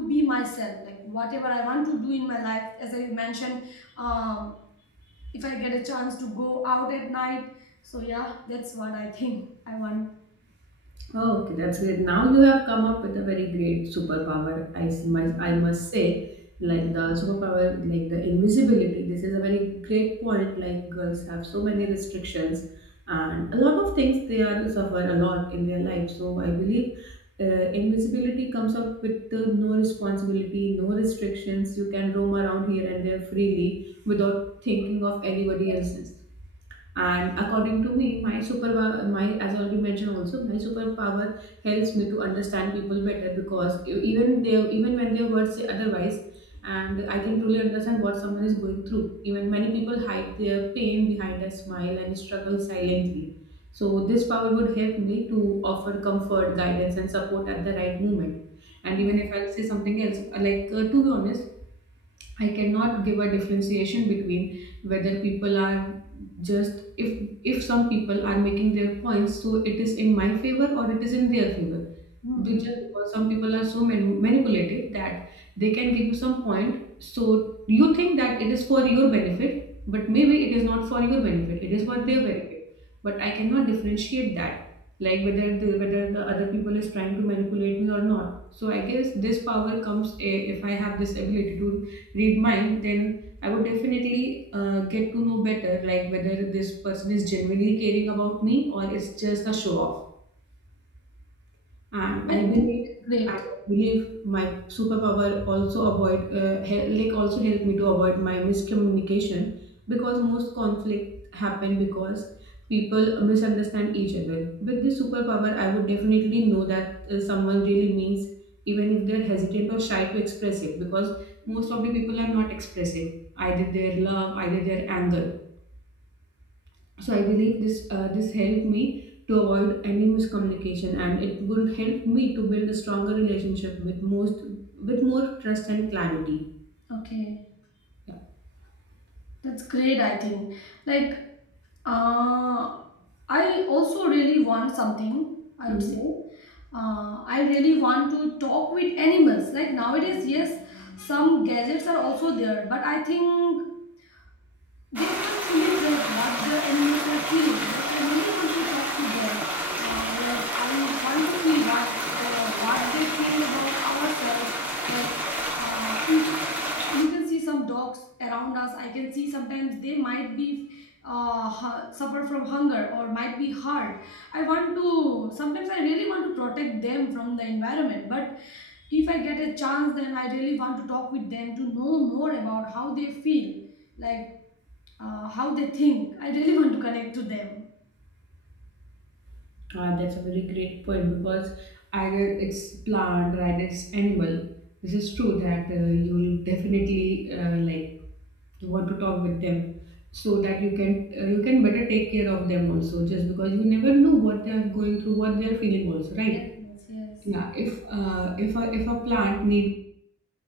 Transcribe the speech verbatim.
be myself, like whatever I want to do in my life. As I mentioned, um, if I get a chance to go out at night, so yeah, that's what I think I want. Oh, okay, that's great. Now you have come up with a very great superpower. I, s- my- I must say, like the superpower, like the invisibility. This is a very great point. Like girls have so many restrictions and a lot of things they are suffer a lot in their life. So I believe uh, invisibility comes up with uh, no responsibility, no restrictions. You can roam around here and there freely without thinking of anybody else's. And according to me, my superpower, my as already mentioned also, my superpower helps me to understand people better because e- even they even when their words say otherwise, and I can truly understand what someone is going through. Even many people hide their pain behind a smile and struggle silently. So this power would help me to offer comfort, guidance, and support at the right moment. And even if I'll say something else, like uh, to be honest, I cannot give a differentiation between whether people are just if if some people are making their points, so it is in my favor or it is in their favor. They just because some people are so mani- manipulative that they can give you some point, so you think that it is for your benefit, but maybe it is not for your benefit. It is for their benefit. But I cannot differentiate that, like whether the, whether the other people is trying to manipulate me or not. So I guess this power comes eh, if I have this ability to read mind, then I would definitely uh, get to know better, like whether this person is genuinely caring about me or it's just a show off. And I And believe, I great. believe my superpower also avoid, uh, hel- like also help me to avoid my miscommunication because most conflict happen because people misunderstand each other. With this superpower, I would definitely know that uh, someone really means, even if they're hesitant or shy to express it, because most of the people are not expressive, either their love, either their anger. So I believe this uh, this helped me to avoid any miscommunication, and it will help me to build a stronger relationship with most with more trust and clarity. Okay, Yeah. that's great, I think. Like, uh, I also really want something, I would say. Mhm. Uh, I really want to talk with animals. Like nowadays, yes, some gadgets are also there, but I think they can't feel like what the animals are feeling. Like I really want to talk to them. Uh, like I want to feel what the, what they feel about ourselves. Like uh, if you can see some dogs around us, I can see sometimes they might be uh, hu- suffer from hunger or might be hurt. I want to sometimes I really want to protect them from the environment, but if I get a chance, then I really want to talk with them to know more about how they feel, like uh, how they think. I really want to connect to them. Uh, that's a very great point because either it's plant or either it's animal. This is true that uh, you will definitely uh, like you want to talk with them so that you can uh, you can better take care of them also, just because you never know what they are going through, what they are feeling also, right? Yes, yes. Yeah, if uh, if a if a plant need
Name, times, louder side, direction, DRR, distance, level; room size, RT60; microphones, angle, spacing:
voice 1, 0.0-4.5 5.3-7.4 7.9-10.1 15.3-15.6 16.6-16.9 35.6-35.7 59.0-59.3 72.2-72.7 82.0-82.3 102.3-102.6 103.1-103.3 121.6-121.7 136.9-137.4 139.4-141.2 141.8-142.7 143.3-145.3 145.6-146.1 146.4-153.6 154.9-165.1 165.6-166.5 166.9-183.6 184.0-184.3 185.0-187.6 206.2-207.2, left 1 dB, 70° left, 0 dB, 2.8 m, -26 dB
voice 2, 11.1-16.2 16.6-22.5 23.1-27.1 27.4-33.8 34.1-36.1 37.0-41.3 41.6-46.1 46.6-53.3 53.8-58.4 58.8-61.4 62.4-66.7 67.0-71.8 72.4-75.1 75.6-76.7 77.0-77.4 77.7-79.5 79.9-82.4 83.0-84.6 85.0-88.3 88.6-93.1 93.4-99.9 101.9-102.8 103.3-103.4 103.7-109.6 109.9-111.0 111.3-112.2 112.7-118.2 118.7-121.1 121.5-125.3 127.0-128.9 129.3-136.4 145.7-145.9 189.7-191.7 191.9-194.5 194.8-197.8 198.6-199.7 200.1-206.4 207.2-209.7, right 2 dB, 50° right, 1 dB, 2.1 m, -25 dB
sound 1, 155.0-167.0, right 1 dB, 10° right, 1.8 m, -29 dB
11.0 x 5.0 x 6.2 m, 0.70 s
head